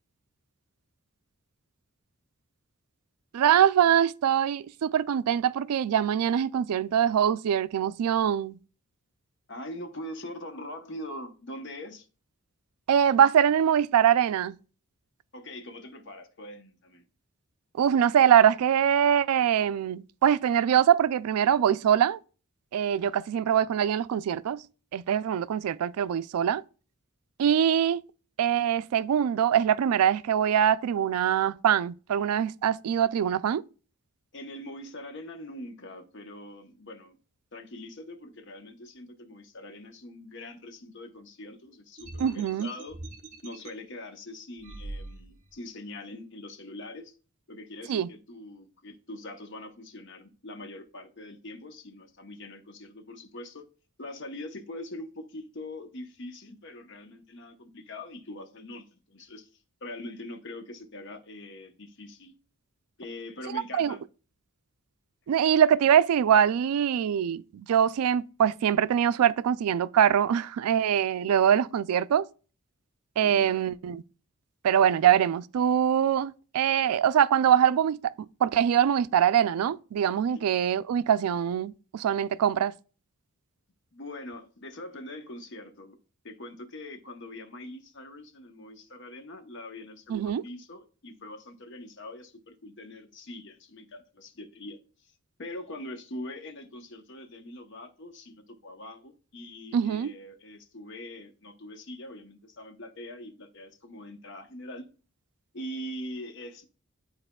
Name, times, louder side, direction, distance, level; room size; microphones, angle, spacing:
voice 1, 3.3-8.6 12.9-14.6 17.8-22.2 22.7-24.6 24.9-26.6 27.4-28.0 28.4-33.6 42.2-42.7 47.9-48.1 63.5-64.0 65.3-72.3 73.2-74.0 74.6-78.0 78.4-82.7 90.1-90.4 99.7-100.1, right 9 dB, 90° right, 0.3 m, -23 dB
voice 2, 9.5-12.1 15.3-17.0 34.3-37.2 37.5-43.0 43.4-47.2 47.5-53.6 54.0-59.5 59.8-62.4 63.0-64.0 73.2-73.6 83.9-86.0 86.2-95.1 95.4-104.9 105.5-106.7, left 1 dB, 55° left, 0.9 m, -43 dB
sound 1, 42.0-43.7 44.6-45.5, right 2 dB, 35° right, 0.7 m, -42 dB
11.0 x 4.2 x 2.2 m
head